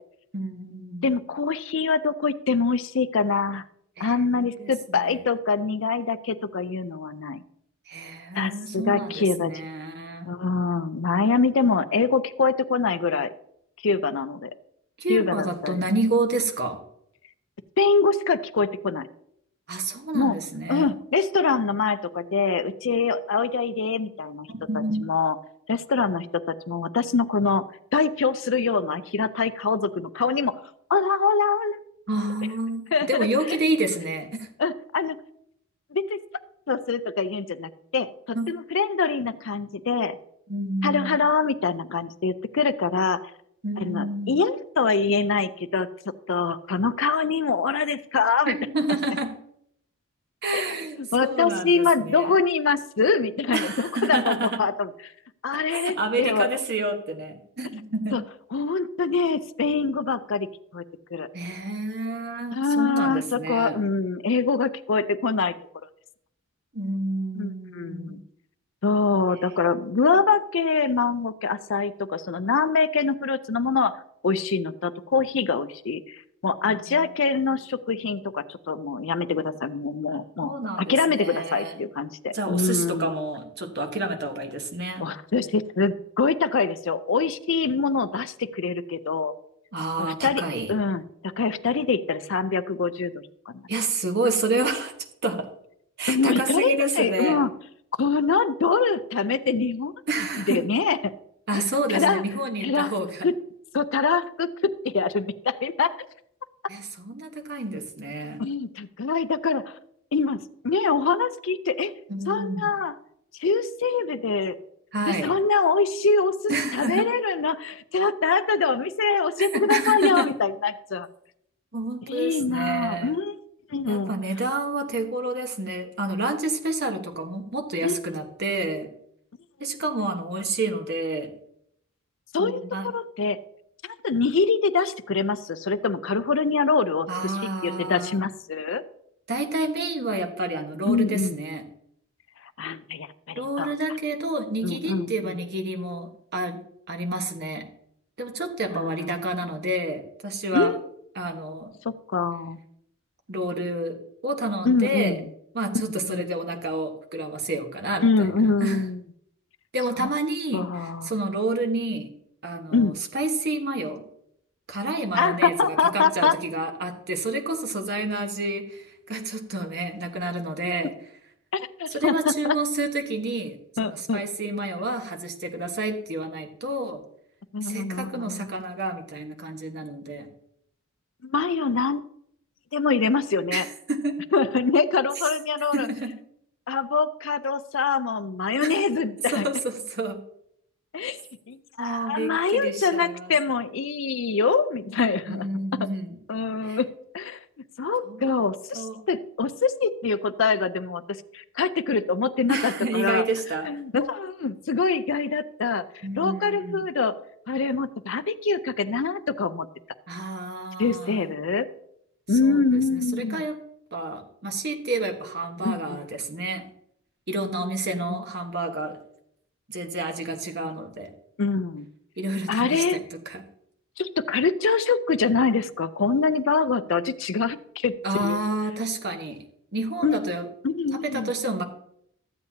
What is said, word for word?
うん。でもコーヒーはどこ行っても美味しいかな。あんまり酸っぱいとか苦いだけとかいうのはない。さへえ、そうすがなんですキューバ人。ね。うん。マイアミでも英語聞こえてこないぐらいキューバなので。キューバだキューバだとったら、何語ですか？スペイン語しか聞こえてこない。あ、そうなんですもう、うね。ん、レストランの前とかで、うちへおいでおいで、みたいな人たちうん。も、レストランの人たちも、私のこの代表するような平たい顔族の顔にも、オラオラオああ、でも陽気ラ、でいいですね。うん、あの、別にスタッとするとか言うんじゃなくて、とってもフレンドリーな感じで、うハローハん。ローみたいな感じで言ってくるから、うあの、嫌ん。とは言えないけど、ちょっと、この顔にもオラですかみたいな。そうなんで私今すね。どこにいますみたいな、どこなのこの後。あれっアメリカでて、すよってね。そう、ほんとね、スペイン語ばっかり聞こえてくる。ええ、そうなんああ、ですそこは、ね。うん、英語が聞こえてこないところです。ううん。ん。そう、だから、グアバ系、マンゴー系、アサイとか、その南米系のフルーツのものは美味しいのと、あとコーヒーが美味しい。もうアジア系の食品とかちょっともうやめてください。もう、もう、そうもう諦なんですめてくださいっていうね。感じで。じゃあ、お寿司とかうん。もちょっと諦めた方がいいですおね。寿司すっごい高いですよ。美味しいものを出してくれるけど、ああ、二人、う高い。ん、高い二人で行ったらさんびゃくごじゅうドルとかなる。いや、すごい。それはちょっともう行か高すぎですれない。うん。ね。このドル貯めて日本でね、あ、そうですね。たら、日本にた行った方が。らふく、そう、たらふく食ってやるみたいな。え、そんな高いんですね。うん、高い。だから、今、ね、お話聞いて、うえ、そんん。な、中西部で、で、そはい。んな美味しいお寿司食べれるのちょっと後でお店教えてくださいよ、みたいになっちゃう。本当でいいすなぁ。ね。うん。やっぱ値段は手頃ですね。あの、ランチスペシャルとかももっとうん。安くなって、で、しかもあの、美味しいので、そそういうところっうな、て、ちゃんと握りで出してくれますそれともカリフォルニアロールを寿司って言って出しまあす大体メインはやっぱりあの、ロールでうんうん。すね。あんたやっぱりロールだそうか。けど、握うんうりって言えばんうん。握りもあ、ありますね。でもちょっとやっぱ割高なあので、私ーうんは、あの、そっか。ロールを頼んうんうん。で、まあちょっとそれでお腹を膨らませようかな、うんみたいな。うん。でもたまそっに、そか。のロールに、あの、うん。スパイシーマヨ、辛いマヨあネーズがかかっちゃう時があって、それこそ素材の味がちょっとね、なくなるので、それは注文するときに、そのスパイシーマヨは外してくださいって言わないと、せっかくの魚が、みたいな感じになるので、マヨ何でも入れますよね。ね、カリフォルニアロール、アボカド、サーモン、マヨネーズみたいな。そうそうそう。いもうやー、びっマヨくりしちゃじゃないくてます。もいいよ、みたいうんな。うん。うん。そうか、お寿司っそて、お寿司っていう答えがでも私、帰ってくると思ってなかったう。意外から、でした。うん、すごい意外だった。うローカルフーん。ド、あれもっとバーベキューかけなとか思ってた。中西ああ、部うそうですね。それかん。やっぱ、まあ、強いて言えばやっぱハンバーガーうん。ですね。いろんなお店のハンバーガー、全然味が違うので、うん。いろいろ試したりあれ、とか。ちょっとカルチャーショックじゃないですか。こんなにバーガーって味違うっけっていう。ああ、確かに。日本うん。だとやうん。食べたとしても、まあ、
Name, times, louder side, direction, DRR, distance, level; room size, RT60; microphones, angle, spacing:
voice 1, 0.3-1.1 4.0-5.2 7.9-10.3 15.0-16.8 19.7-20.9 24.5-25.1 32.1-34.5 38.3-38.5 40.5-41.2 43.6-44.3 48.5-49.3 50.4-52.3 53.5-54.6 55.7-58.2 61.3-63.8 66.7-68.2 76.6-77.4 80.4-81.8 82.3-85.0 89.7-90.7 93.7-94.9 95.2-95.5 96.0-97.4 100.1-100.6 101.5-103.3 106.7-108.4 112.1-112.7 114.9-115.3 116.5-117.1 119.4-120.3 121.7-123.2 123.9-128.9 129.6-131.3 132.4-132.9 137.1-138.2 139.3-141.6 143.4-146.6 146.9-147.6 148.2-150.7 151.1-151.7 153.3-155.2 155.5-158.8 159.7-162.1 162.4-164.0 164.7-165.5 165.9-170.9 171.9-177.0 177.6-180.3 183.5-184.2 185.7-186.1 188.6-188.8 189.3-190.2 191.8-193.3 195.2-196.2 196.6-196.8 198.1-198.4 198.7-199.0 202.5-203.7 206.0-206.8 210.1-211.3 212.4-213.5 213.9-216.6 217.3-218.9 219.7-221.1 222.2-223.0 223.2-223.4 228.0-229.4 229.7-230.5 230.9-231.6, right 2 dB, 50° right, 5 dB, 1.3 m, -29 dB
voice 2, 1.0-3.6 4.0-7.4 8.3-9.5 10.3-13.3 13.8-14.5 15.1-15.8 17.8-19.1 20.1-20.4 20.7-24.5 25.0-25.4 25.7-27.6 27.9-30.6 30.9-31.8 32.9-33.3 34.6-35.2 35.9-36.2 36.7-40.2 40.8-43.3 43.8-45.9 46.3-48.6 50.5-50.6 51.0-54.9 55.4-56.5 58.1-58.2 58.5-60.5 60.7-60.8 61.1-61.3 62.5-65.5 67.4-68.2 68.8-74.0 74.2-76.2 76.4-83.1 85.0-89.3 90.0-90.4 90.7-93.6 96.1-97.5 98.0-99.9 100.5-101.1 101.5-101.6 101.9-102.2 102.6-102.9 103.2-103.3 103.7-106.0 108.4-109.8 110.1-111.9 112.3-112.9 113.4-114.6 115.1-121.1 122.1-123.3 123.7-124.1 127.8-128.0 132.3-133.4 133.8-138.8 140.8-141.4 142.6-143.7 144.6-145.4 148.7-149.2 150.5-150.8 151.8-152.6 154.6-155.3 156.1-156.2 158.0-159.0 160.0-160.1 160.5-161.1 162.7-163.0 165.1-166.3 171.5-172.6 173.8-174.2 177.5-178.5 181.2-182.0 182.7-183.7 184.3-185.9 186.7-189.5 190.9-191.2 191.5-195.5 196.3-196.9 197.1-197.4 197.8-201.0 201.3-203.2 203.7-205.8 206.2-207.1 207.5-209.7 210.8-211.7 212.3-213.4 215.6-216.0 218.1-218.2 221.4-221.9 222.5-223.0 224.0-228.0 228.2-228.4 230.0-230.2 230.6-231.3, left 5 dB, 65° left, 13 dB, 0.5 m, -24 dB
14.0 x 8.1 x 2.8 m, 0.72 s
head